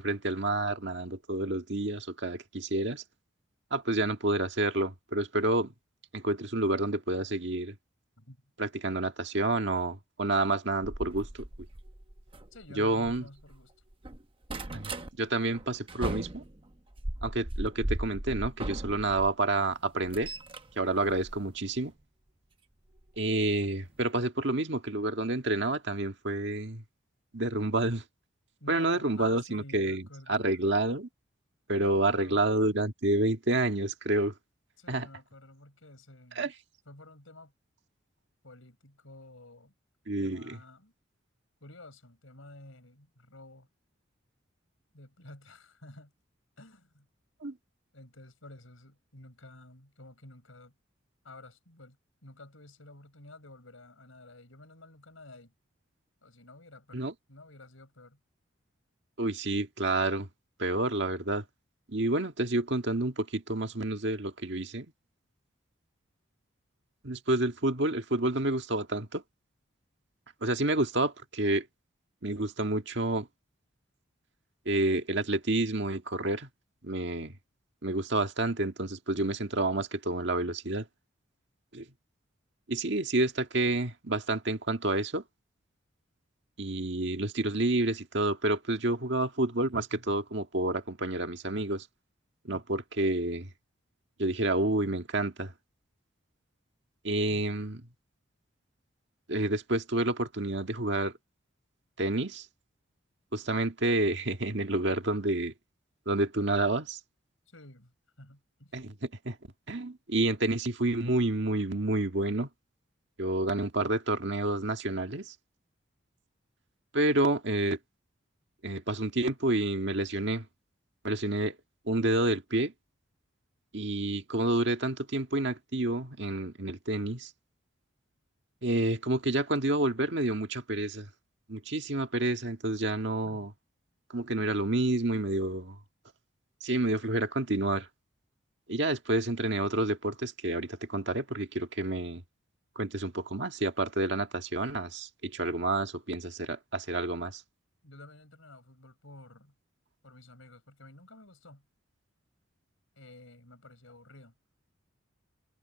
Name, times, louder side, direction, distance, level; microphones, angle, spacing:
voice 1, 0.0-3.0 3.7-5.7 6.1-7.7 8.6-11.3 12.8-13.2 14.7-14.9 15.2-16.4 17.2-20.3 20.8-21.9 23.2-26.8 27.3-28.0 28.7-30.0 30.3-31.1 31.7-34.3 34.9-35.1 36.3-36.5 40.1-40.6 47.4-47.6 56.9-57.1 59.2-60.3 60.6-61.4 61.9-64.8 67.0-69.2 70.4-71.6 72.2-73.3 74.6-76.5 76.8-77.3 77.8-80.8 81.7-81.9 82.7-85.2 86.6-91.9 92.4-93.5 94.2-95.5 97.0-97.8 99.3-101.1 102.0-102.4 103.3-105.5 106.0-107.0 108.7-108.9 109.2-109.4 109.7-112.5 113.2-115.3 116.9-117.8 118.6-120.4 121.0-121.5 121.9-122.7 123.7-127.3 128.6-131.1 131.5-133.5 134.1-135.8 136.6-137.9 138.7-142.2 142.7-147.4, right 2 dB, 60° right, 1.8 m, -29 dB
sound 1, 10.8-13.6 13.9-15.1 15.5-19.3 19.7-21.9 23.0-23.2 23.6-23.7 23.9-24.0, right 1 dB, 25° right, 1.0 m, -38 dB
voice 2, 12.5-13.7 28.6-30.5 31.7-32.5 34.8-36.5 36.9-37.5 38.4-39.7 40.2-40.9 41.6-43.7 44.9-46.1 46.6-47.1 47.9-50.7 51.2-55.5 56.2-58.2 79.2-79.3 107.5-108.7 133.3-133.5 147.8-149.5 150.0-151.6 153.0-154.3, left 2 dB, 90° left, 6.4 m, -51 dB
head